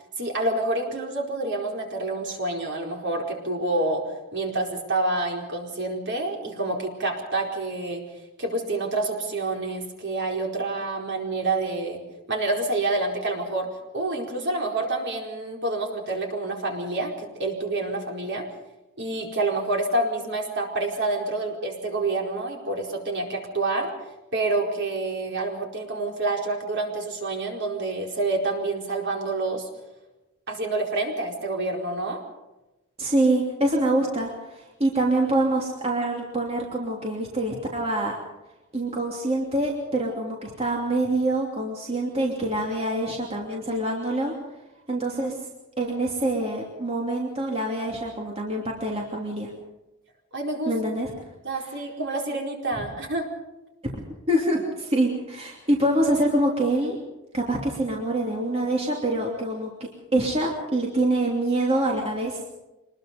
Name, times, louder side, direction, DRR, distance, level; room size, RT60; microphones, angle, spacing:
voice 1, 0.2-4.0 4.3-8.0 8.4-12.0 12.3-13.7 13.9-18.5 19.0-23.9 24.3-29.7 30.5-32.2 50.3-50.7 51.4-53.3, right 2 dB, 55° right, 1 dB, 4.6 m, -28 dB
voice 2, 33.0-38.1 38.7-44.3 44.9-45.4 45.8-49.5 50.6-51.1 54.3-57.0 57.3-62.4, right 1 dB, 30° right, -1 dB, 3.0 m, -25 dB
25.5 x 21.0 x 5.3 m, 1.0 s
head